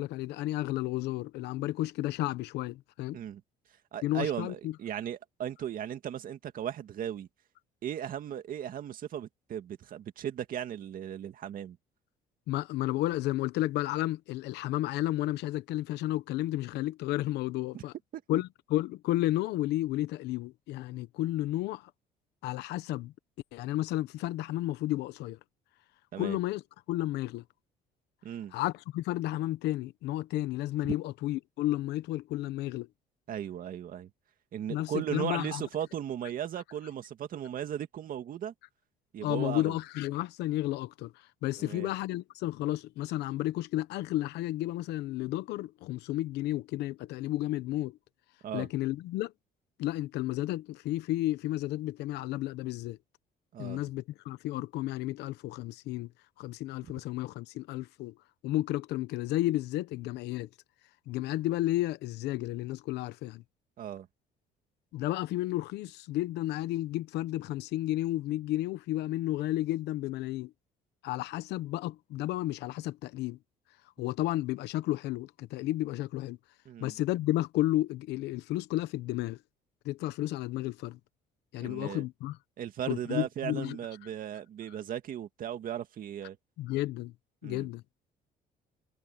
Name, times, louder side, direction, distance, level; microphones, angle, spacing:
voice 1, 0.0-3.2 4.0-4.7 12.5-17.9 18.3-21.9 22.4-23.1 23.5-25.4 26.2-26.6 26.9-27.4 28.5-32.9 34.7-35.6 39.2-41.1 41.4-48.0 48.5-49.3 49.8-53.0 53.6-56.1 56.4-58.2 58.4-60.5 61.1-63.4 64.9-70.5 71.0-73.4 74.0-76.4 76.8-79.4 79.8-81.0 81.5-82.4 82.9-83.8 86.6-87.1 87.4-87.8, left 15 dB, 85° left, 1.0 m, -32 dB
voice 2, 3.9-7.3 7.8-11.8 17.7-17.8 26.1-26.4 28.2-28.5 33.3-34.1 34.5-38.5 39.1-39.8 41.6-41.9 48.4-48.7 53.5-53.8 63.8-64.1 76.7-77.0 81.6-82.0 82.6-86.4 87.4-87.7, right 10 dB, 55° right, 2.1 m, -37 dB
cardioid pair, 110°, 17 cm